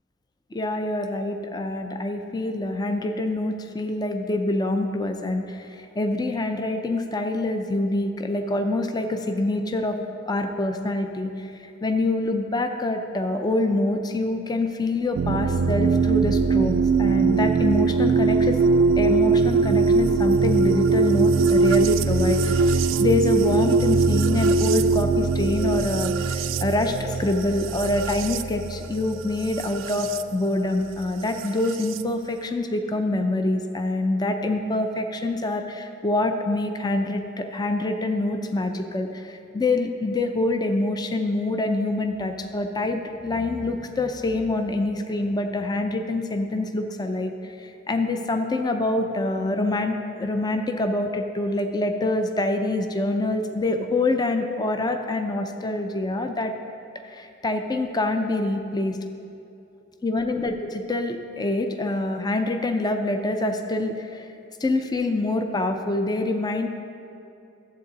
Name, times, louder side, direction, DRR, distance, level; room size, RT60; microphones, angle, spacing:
voice 1, 0.5-10.0 10.3-18.6 19.0-56.5 57.1-59.0 60.0-64.3 64.6-66.7, left 2 dB, 20° left, 6 dB, 0.5 m, -26 dB
sound 1, 15.1-30.2 31.4-32.0, right 4 dB, 90° right, 0.3 m, -21 dB
12.0 x 7.9 x 4.0 m, 2.7 s
head